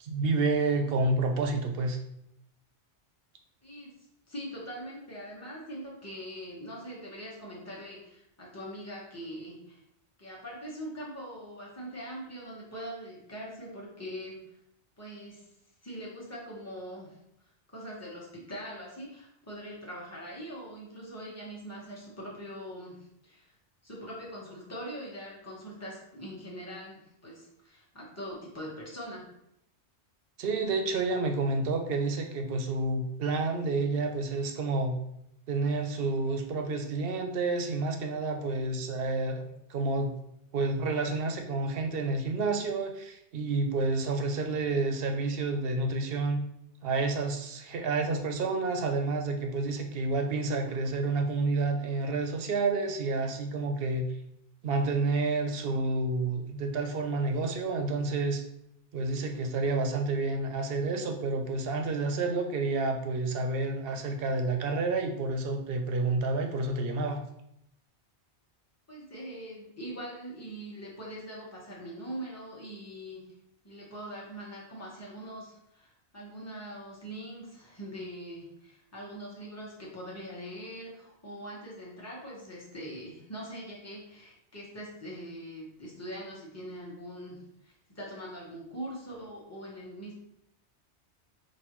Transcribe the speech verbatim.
vive con propósito, pues. Sí, s- sí, totalmente. Además, siento que, no sé, deberías comentarle a tu amiga que, que aparte es un campo bastante amplio donde pueda dedicarse porque, pues, si le gusta como cosas del hospital o así, podría trabajar ahí o incluso ella misma hacer su propio, su propio consultorio y dar consultas en general, pues, a todo tipo de persona. Sí, de hecho ella me comentó que dice que pues su plan de ella pues es como tener sus propios clientes y más que nada pues eh, como pues relacionarse con gente en el gimnasio y pues ofrecerle servicios de nutrición a esas, ge- a esas personas, además de que pues dice que igual piensa crecer una comunidad en redes sociales y así como que mantener su de tal forma negocio, entonces pues dice que estaría bastante bien hacer eso, pero pues antes de hacerlo quería pues saber acerca de la carrera y por eso te preguntaba y por eso te llamaba. Pues eh, igual y le puedes luego pasar mi número y, y le puedo dar, mandar como hacia algunos, algunos links de algunos libros que podría leer o antes de entrar, pues este, no sé, ya que, que está eh, estudiando, si tiene algún, si está tomando algún curso o en el mismo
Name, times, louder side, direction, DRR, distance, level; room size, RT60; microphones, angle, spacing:
voice 1, 0.0-2.0 30.4-35.0 35.5-40.1 40.5-46.4 46.8-54.1 54.6-58.4 58.9-67.2, right 3 dB, 65° right, 4 dB, 0.7 m, -29 dB
voice 2, 3.6-3.9 4.3-9.8 10.2-14.4 15.0-15.5 15.8-17.2 17.7-23.5 23.8-29.3 68.9-73.2 73.6-90.2, equal, 15° left, -5 dB, 1.1 m, -42 dB
5.2 x 2.6 x 3.0 m, 0.79 s
omnidirectional pair, 1.2 m